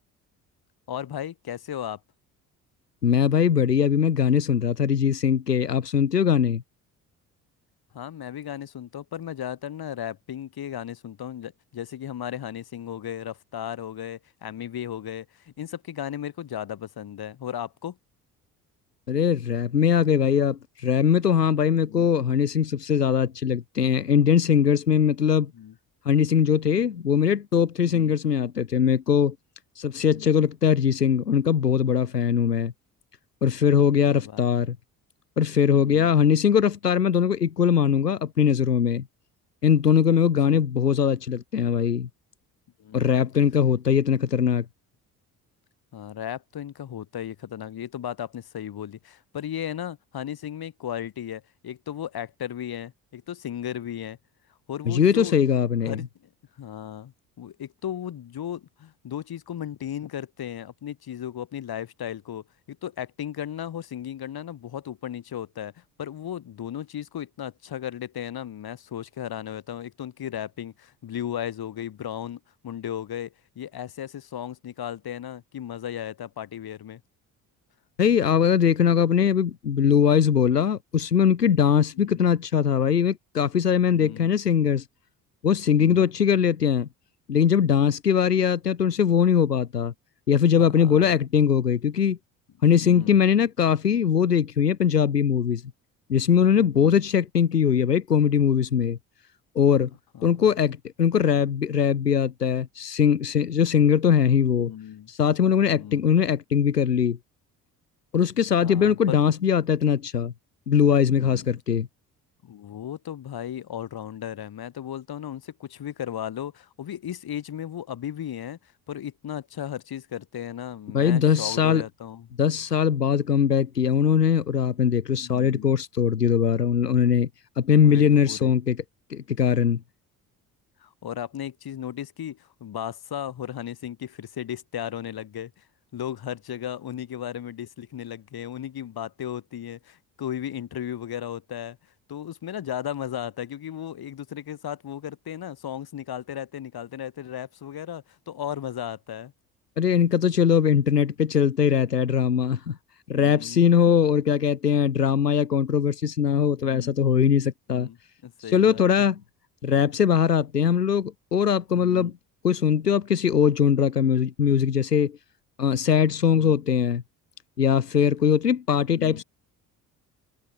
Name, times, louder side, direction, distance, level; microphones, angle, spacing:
voice 1, 0.9-2.0 7.9-18.0 21.8-22.1 25.5-25.7 27.8-28.2 30.1-30.3 34.1-34.7 35.7-36.1 40.5-40.6 42.8-43.2 45.9-54.2 54.7-55.4 55.8-56.3 56.6-77.0 81.9-82.2 83.9-84.3 85.8-86.1 90.5-91.2 92.8-93.2 96.5-97.0 100.1-100.4 104.6-105.1 105.7-106.0 108.6-109.2 111.1-111.5 112.4-122.3 125.2-125.7 127.9-128.5 130.8-135.6 135.9-141.8 142.1-149.3 153.1-153.9 156.6-156.9 157.7-158.0 158.2-159.1 161.7-162.1 166.3-166.6 168.9-169.2, left 10 dB, 50° left, 6.4 m, -35 dB
voice 2, 3.0-6.6 19.1-25.5 26.1-29.4 29.8-32.7 33.4-34.8 35.4-39.0 39.6-42.1 42.9-44.7 54.9-56.0 78.0-84.9 85.4-86.9 87.3-89.9 90.3-92.2 92.6-95.6 96.1-99.0 99.5-99.9 100.2-104.7 105.1-107.2 108.1-110.3 110.7-111.9 120.9-121.8 122.4-127.3 127.6-128.8 129.1-129.8 149.8-152.8 153.1-157.9 158.4-159.2 159.6-162.1 162.4-165.2 165.6-167.0 167.6-169.2, left 8 dB, 90° left, 2.6 m, -21 dB
figure-of-eight pair, 50°, 47 cm